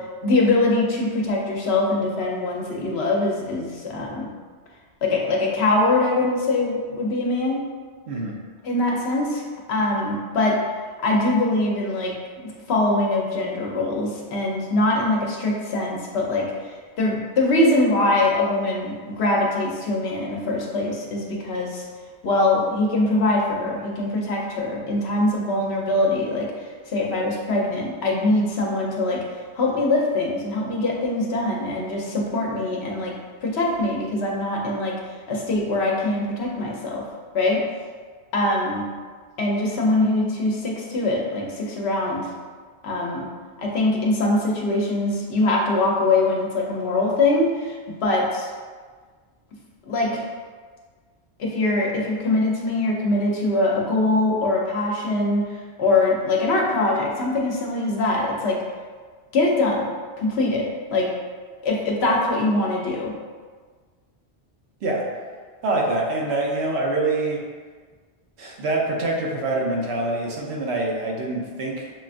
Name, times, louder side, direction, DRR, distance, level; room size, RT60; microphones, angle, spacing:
voice 1, 0.2-4.3 5.0-7.6 8.6-9.4 9.7-10.6 11.0-12.2 12.4-21.9 22.2-26.5 26.9-29.2 29.5-33.1 33.4-35.0 35.3-37.0 37.3-37.6 38.3-38.8 39.4-42.3 42.8-43.3 43.6-48.5 49.9-50.3 51.4-58.6 59.3-59.9 60.2-61.1 61.6-63.1, left 2 dB, 70° left, -1 dB, 0.9 m, -23 dB
voice 2, 8.1-8.4 62.0-62.2 64.8-65.1 65.6-67.4 68.4-71.9, right 2 dB, 75° right, -1 dB, 0.9 m, -25 dB
5.8 x 2.3 x 2.5 m, 1.5 s
omnidirectional pair, 1.1 m